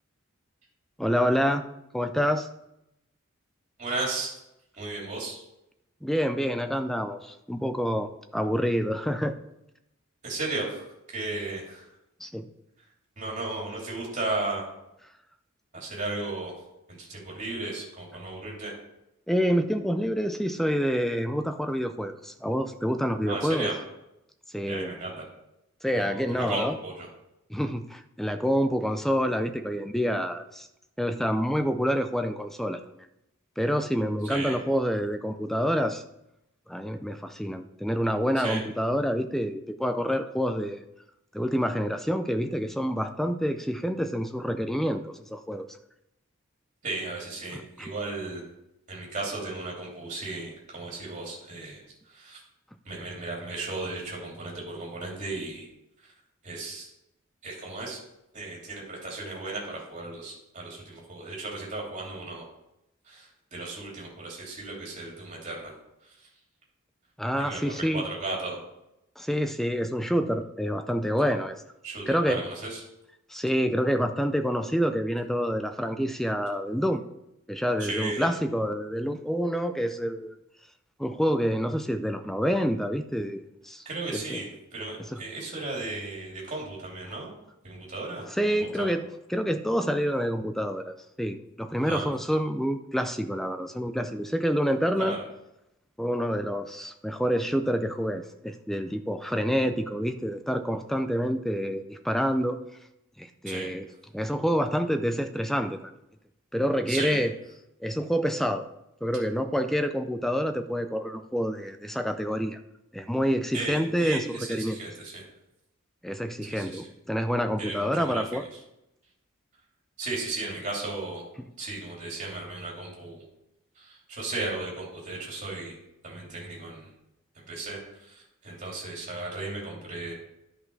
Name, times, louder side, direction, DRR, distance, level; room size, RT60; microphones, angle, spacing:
voice 1, 1.0-1.6 1.9-2.5 6.0-9.3 12.2-12.5 19.3-23.7 24.5-24.9 25.8-26.7 27.5-30.7 31.0-32.8 33.6-36.0 36.7-40.8 41.3-45.7 47.5-47.9 67.2-68.0 69.2-71.6 72.1-72.4 73.3-77.0 77.5-80.4 81.0-83.8 84.3-84.4 85.1-85.2 88.3-95.2 96.0-102.6 103.2-103.9 104.1-105.9 106.5-107.3 107.8-108.6 109.0-112.6 112.9-114.8 116.0-118.5, equal, ahead, 9 dB, 0.4 m, -27 dB
voice 2, 3.8-4.4 4.7-5.4 10.2-11.9 13.2-14.6 15.7-16.5 16.9-18.7 23.2-23.7 24.7-25.2 25.9-27.1 34.2-34.6 38.4-38.6 46.8-48.4 48.9-51.8 52.1-52.4 52.8-55.7 56.0-56.1 56.4-56.9 57.4-58.0 58.3-62.4 63.0-65.7 66.0-66.3 67.4-68.6 71.8-72.8 77.8-78.3 83.8-87.3 87.6-88.2 88.6-88.9 91.9-92.1 95.0-95.2 103.4-103.7 106.9-107.2 113.5-115.2 116.5-116.8 117.6-118.2 120.0-121.2 121.6-123.2 123.8-125.8 126.0-126.9 127.5-130.1, right 2 dB, 35° right, -3 dB, 2.9 m, -35 dB
10.5 x 5.6 x 4.7 m, 0.86 s
head